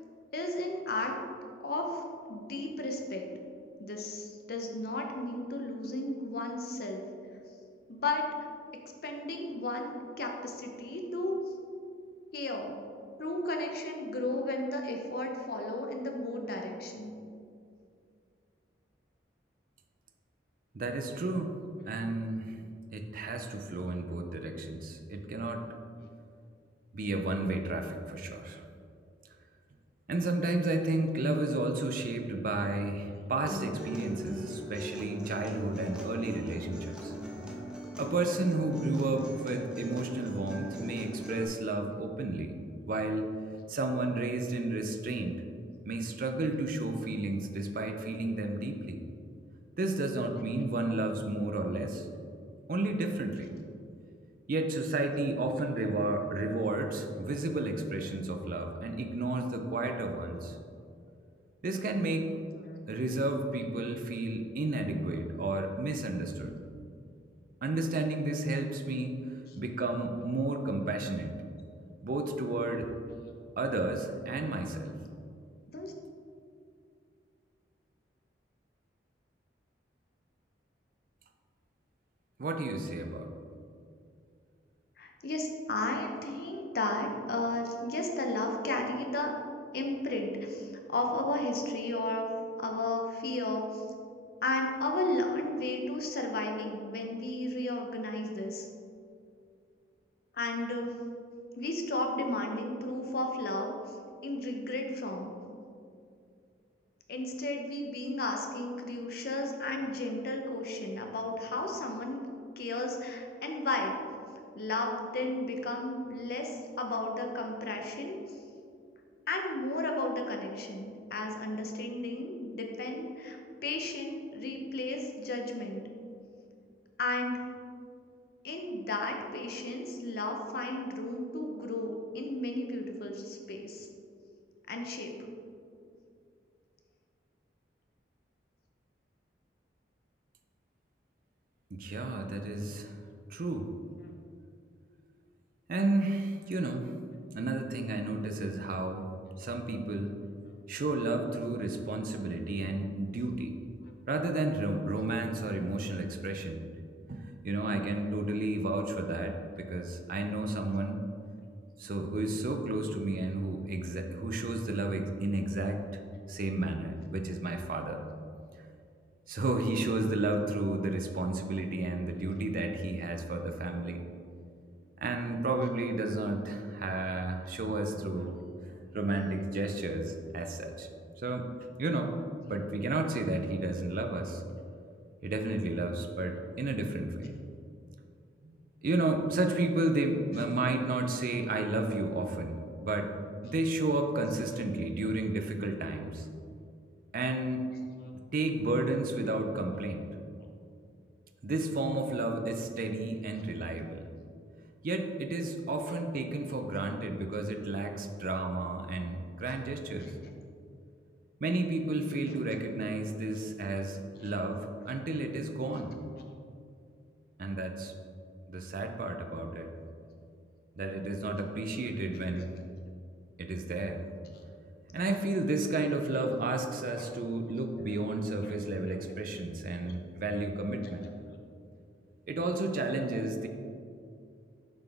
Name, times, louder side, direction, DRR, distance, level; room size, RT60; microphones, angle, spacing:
voice 1, 0.3-1.1 1.6-2.0 2.3-3.3 3.8-7.0 7.9-8.3 9.0-11.4 12.3-12.7 13.2-17.1 62.7-62.8 75.7-75.9 85.0-89.3 89.7-92.3 92.6-93.8 94.4-98.7 100.3-100.9 101.6-103.8 104.2-105.3 107.1-112.2 112.6-114.0 114.6-118.2 119.3-125.8 127.0-127.4 128.4-133.9 134.7-135.1 153.8-153.9 198.0-198.1 203.5-203.6 210.0-210.1 213.3-213.4 216.1-216.2 222.3-222.5 227.0-227.1 227.9-228.0 228.4-229.0 230.8-231.4 233.0-233.1, left 2 dB, 55° left, 3 dB, 0.6 m, -34 dB
voice 2, 20.7-22.5 22.9-25.7 26.9-28.6 30.1-37.1 38.0-42.6 42.9-43.3 43.7-45.4 45.8-49.0 49.8-52.1 52.7-53.5 54.5-60.6 61.6-62.4 62.9-66.6 67.6-71.3 72.0-72.9 73.6-74.9 82.4-83.3 141.7-143.0 143.3-143.7 145.7-146.9 147.3-149.1 149.4-150.2 150.7-153.5 154.1-156.7 157.1-161.0 161.8-166.0 166.3-168.0 169.3-174.0 175.0-178.4 178.9-180.9 181.2-181.5 181.8-182.2 182.5-184.4 185.2-187.3 188.4-188.6 188.8-193.1 193.4-196.3 197.1-197.7 198.3-200.0 201.4-204.0 204.8-210.1 211.4-216.0 217.4-217.9 218.5-219.7 220.8-222.5 223.4-224.1 224.9-231.1 232.3-233.5, right 2 dB, 50° right, 6 dB, 0.4 m, -32 dB
Acoustic guitar, 33.5-41.5, right 1 dB, 5° right, 0.6 m, -40 dB
6.9 x 4.1 x 3.4 m, 2.4 s
head